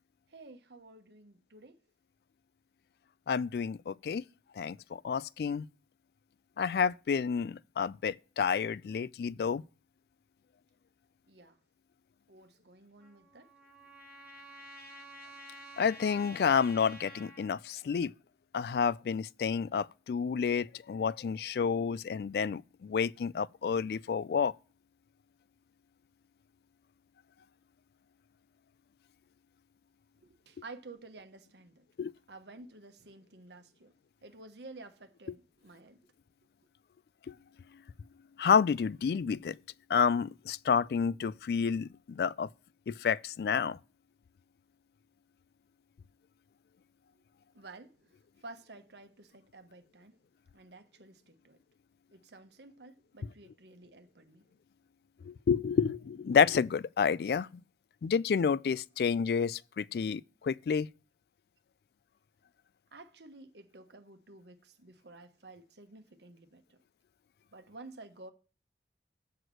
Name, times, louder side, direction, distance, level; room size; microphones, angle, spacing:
voice 1, 0.3-1.8 11.3-11.6 12.3-13.5 30.2-31.9 32.3-33.9 34.2-36.1 47.1-47.2 47.5-48.1 48.4-50.1 50.5-51.6 52.1-54.5 62.9-66.8 67.5-68.3, right 2 dB, 70° right, 1.1 m, -52 dB
voice 2, 3.3-4.2 4.6-5.7 6.6-9.6 15.8-18.1 18.5-24.5 32.0-32.1 37.3-37.4 38.4-39.6 39.9-42.5 42.9-43.8 55.2-57.5 58.0-60.9, left 6 dB, 60° left, 0.3 m, -29 dB
Trumpet, 13.0-17.5, equal, 5° right, 5.0 m, -50 dB
7.8 x 4.7 x 6.1 m
head